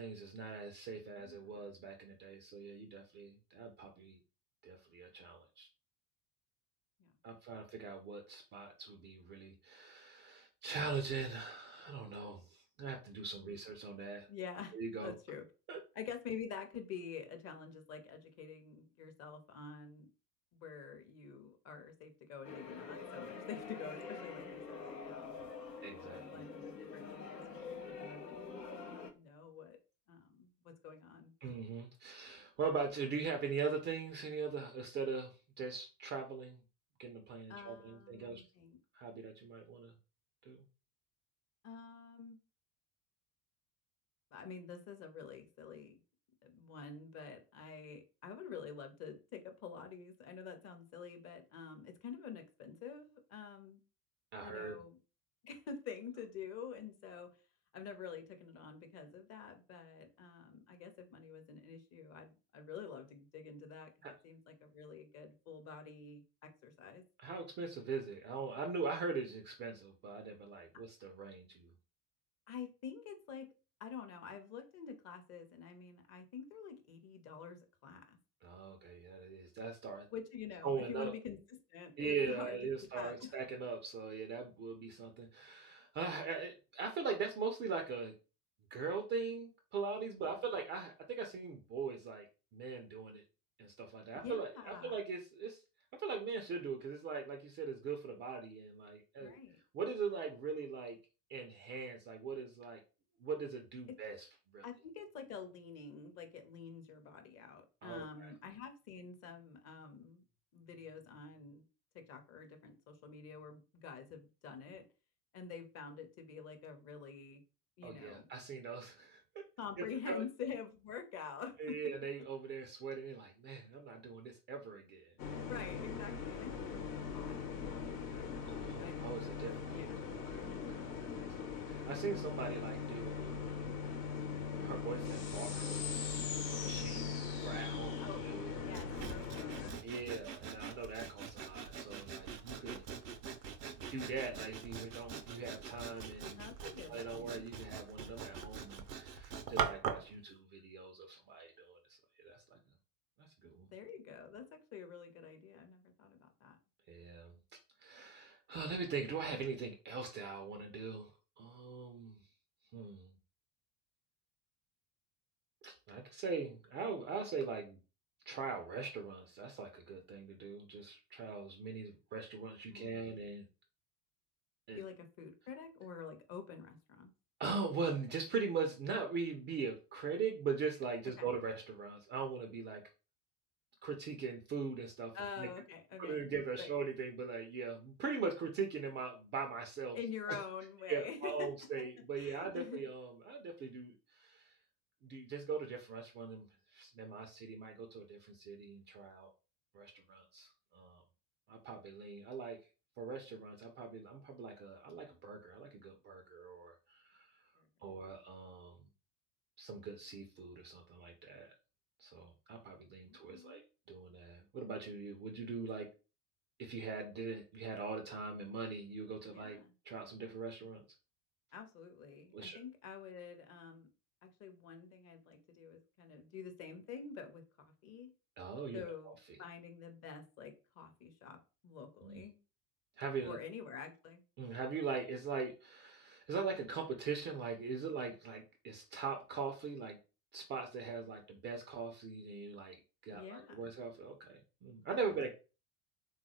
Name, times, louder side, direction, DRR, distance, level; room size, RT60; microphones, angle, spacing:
voice 1, 0.0-4.2 4.6-5.7 7.2-14.3 14.7-15.1 15.7-15.8 25.8-26.4 31.4-36.6 37.0-38.4 38.9-39.9 40.5-40.7 54.3-54.7 64.0-64.1 67.2-71.7 78.4-80.1 80.6-81.1 82.0-88.1 88.7-92.3 92.5-93.2 93.6-95.6 96.0-99.4 99.7-101.0 101.3-102.8 103.2-104.3 104.5-104.7 107.8-108.3 117.8-119.4 119.8-120.2 121.6-125.1 128.4-133.6 134.6-135.9 136.5-138.5 139.8-142.8 143.8-146.4 146.9-152.6 153.2-153.7 156.9-162.2 162.7-163.1 165.6-167.8 168.3-173.5 174.7-174.8 177.4-182.8 183.8-185.5 186.0-190.0 190.3-190.4 190.9-194.6 195.0-196.5 196.7-199.3 199.7-201.0 201.5-202.6 203.0-207.3 207.8-208.8 209.6-211.5 212.0-213.6 213.9-215.9 216.6-219.6 219.8-220.8 222.3-222.6 228.4-229.1 232.0-232.2 233.0-233.4 234.4-240.0 240.3-245.3, right 5 dB, 25° right, 5 dB, 0.4 m, -41 dB
voice 2, 1.0-1.7 7.0-7.1 13.4-13.5 14.3-15.4 16.0-20.1 20.5-25.4 26.0-28.5 29.1-29.8 30.1-31.3 37.5-38.8 41.6-42.4 44.3-46.0 46.4-53.8 54.4-55.0 55.4-57.3 57.7-63.9 64.2-67.0 72.5-73.5 73.8-78.2 80.1-83.3 90.2-90.3 94.1-94.9 99.2-99.6 103.9-104.0 104.6-110.2 110.5-111.6 111.9-114.8 115.3-117.4 117.8-118.3 119.6-121.8 125.3-128.5 128.8-129.0 129.7-130.1 138.0-139.8 146.4-147.4 153.7-156.6 172.7-173.2 174.8-177.1 181.2-181.3 185.1-186.3 186.6-186.7 189.9-191.5 192.2-192.9 207.6-208.0 213.0-213.6 219.2-219.7 221.5-223.9 224.2-228.1 228.7-231.4 231.6-232.4 233.2-234.2 243.1-243.7, left 7 dB, 30° left, 6 dB, 0.7 m, -48 dB
sound 1, 22.4-29.1, left 5 dB, 85° left, 0.6 m, -47 dB
sound 2, 125.2-139.7, left 6 dB, 65° left, 1.0 m, -40 dB
Sawing, 138.7-150.1, right 7 dB, 75° right, 0.6 m, -43 dB
3.6 x 2.3 x 3.0 m, 0.32 s
figure-of-eight pair, 65°, 49 cm